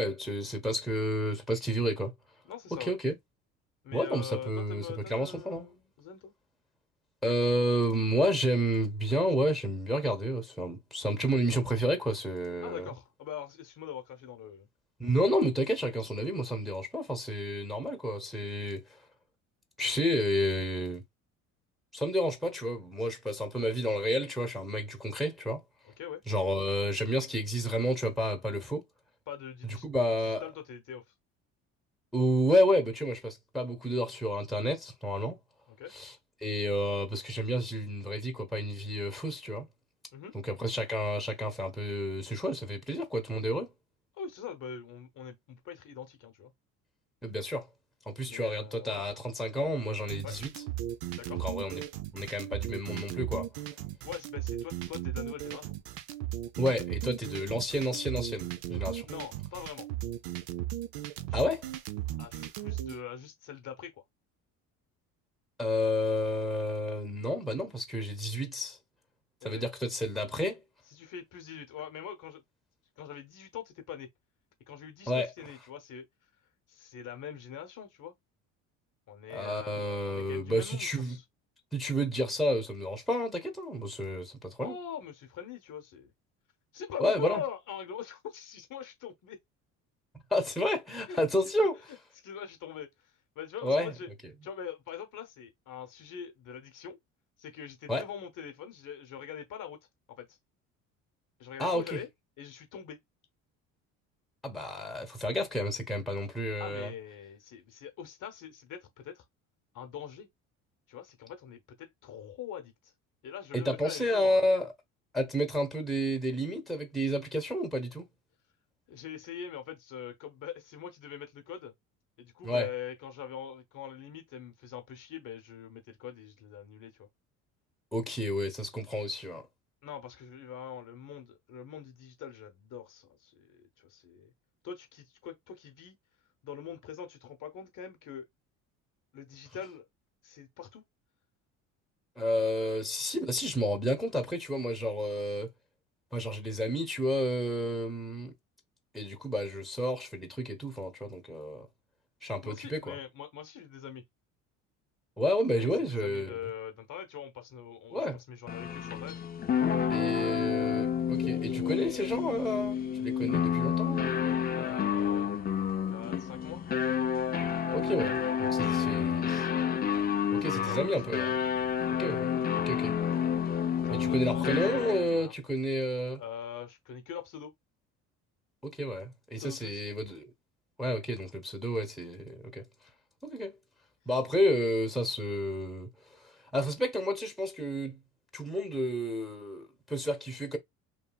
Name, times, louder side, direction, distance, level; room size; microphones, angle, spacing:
voice 1, 0.0-2.1 2.8-3.2 3.9-5.7 7.2-12.9 15.0-18.8 19.8-21.0 21.9-25.6 26.3-28.8 29.6-30.4 32.1-35.4 35.9-36.1 36.4-39.7 40.4-43.7 47.2-47.7 48.1-50.5 51.4-51.8 52.1-53.5 56.6-59.1 61.3-61.6 65.6-68.8 69.4-70.6 75.1-75.3 79.3-81.2 81.7-84.7 87.0-87.4 90.3-91.8 93.6-93.9 97.9-98.0 101.6-102.0 104.4-106.9 113.5-114.7 115.1-118.0 122.4-122.7 127.9-129.4 142.2-145.5 146.1-148.3 148.9-151.7 152.2-152.9 155.2-156.4 157.9-158.2 159.9-164.1 167.7-169.4 170.3-171.3 172.0-172.9 173.9-176.2 178.6-180.3 180.8-182.6 183.2-183.5 184.1-185.9 186.5-188.0 188.3-190.6, equal, ahead, 1.0 m, -30 dB
voice 2, 2.4-3.0 3.8-6.3 12.6-14.7 25.8-26.2 29.3-29.9 30.2-31.0 35.7-35.9 40.1-40.4 44.1-46.5 48.2-49.0 50.2-50.3 51.2-51.5 54.0-55.7 59.0-59.9 61.3-61.4 62.2-63.9 69.4-69.6 70.9-72.4 73.0-74.1 74.7-76.0 76.7-78.2 79.1-81.2 84.6-86.1 86.7-89.4 91.1-91.2 91.6-94.1 94.4-97.0 97.4-99.8 100.1-100.4 101.4-102.1 102.4-103.0 106.6-109.2 109.7-110.3 110.9-112.7 113.2-114.5 118.9-121.7 122.2-127.1 129.8-134.3 134.6-136.0 136.4-138.2 139.1-139.9 140.2-140.8 152.4-154.0 155.5-159.2 164.6-165.4 165.9-166.6 170.5-170.9 171.6-171.7 173.8-175.3 176.2-177.5 179.3-179.8, left 8 dB, 50° left, 0.9 m, -43 dB
sound 1, 50.1-63.0, right 13 dB, 65° right, 0.6 m, -37 dB
sound 2, 158.5-175.2, left 8 dB, 25° left, 0.5 m, -30 dB
2.9 x 2.7 x 2.3 m
supercardioid pair, 75°, 39 cm